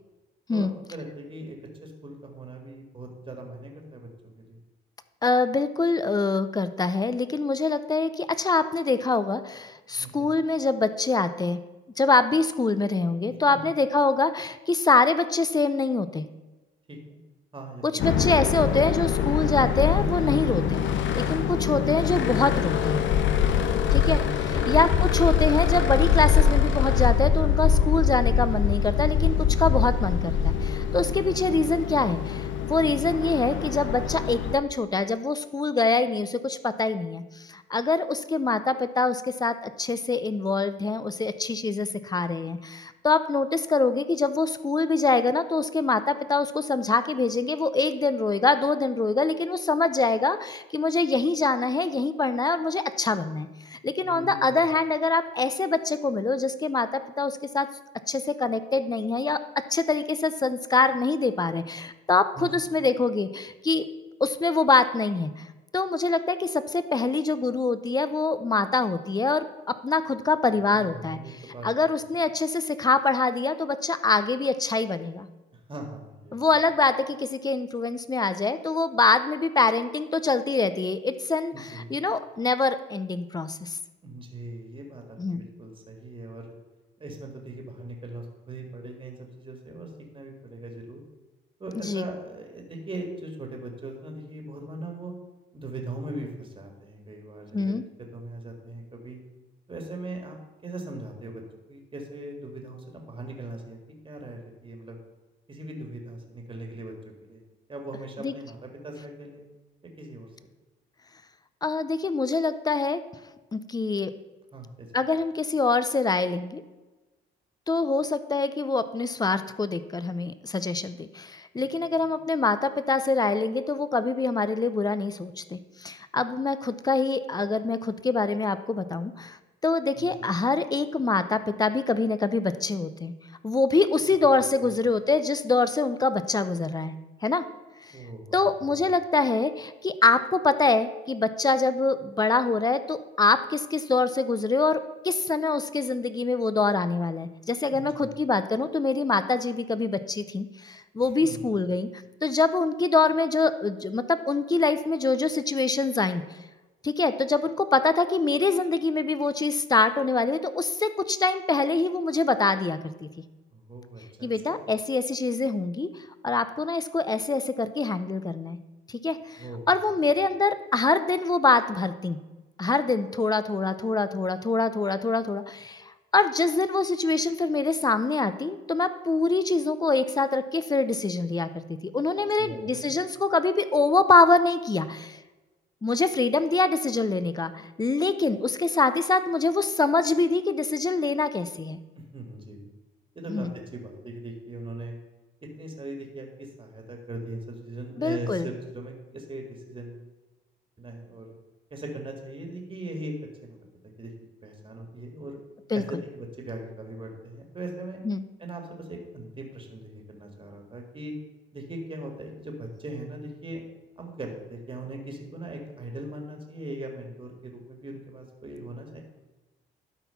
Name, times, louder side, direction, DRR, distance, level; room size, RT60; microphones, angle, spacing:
voice 1, 0.5-4.6 9.9-10.3 13.5-13.6 16.9-17.2 17.5-18.0 23.6-24.8 54.0-54.4 62.4-62.5 70.7-71.7 75.5-76.5 81.5-82.0 84.0-86.5 87.0-91.0 91.6-95.1 95.5-97.7 98.1-99.2 99.7-100.4 100.6-101.4 101.7-103.8 104.0-105.0 105.5-106.9 107.3-107.4 107.7-109.4 110.0-110.3 114.5-114.9 121.6-121.7 122.0-122.1 130.0-130.3 134.0-134.2 134.6-134.7 137.9-138.4 138.7-138.8 147.7-148.1 151.0-151.7 163.5-164.6 169.4-169.8 182.4-182.9 191.9-192.7 193.2-195.0 195.4-200.1 200.8-201.3 201.7-203.2 203.4-203.6 203.8-204.1 204.4-205.4 205.7-208.0 208.4-211.1 211.5-213.6 214.0-219.0, right 2 dB, 25° right, 3 dB, 1.8 m, -40 dB
voice 2, 5.2-11.6 12.0-16.3 17.8-20.8 21.1-23.0 23.9-57.7 58.1-59.4 59.7-63.8 64.2-65.5 65.7-71.2 71.6-75.3 76.3-83.8 85.2-85.4 91.8-92.1 97.5-97.8 108.2-108.3 111.6-113.0 113.5-114.1 114.9-116.6 117.7-129.4 129.6-133.1 133.4-136.9 137.2-137.5 137.8-138.0 138.3-156.2 156.8-163.1 164.2-165.9 166.2-168.6 168.9-172.2 172.6-185.2 185.8-191.8 193.3-193.5 198.0-198.5 205.7-205.8 208.0-208.2, left 3 dB, 20° left, 13 dB, 0.6 m, -25 dB
sound 1, 18.0-34.5, left 8 dB, 70° left, 0.6 m, -23 dB
12.0 x 4.3 x 5.7 m, 1.1 s
cardioid pair, 90°, 20 cm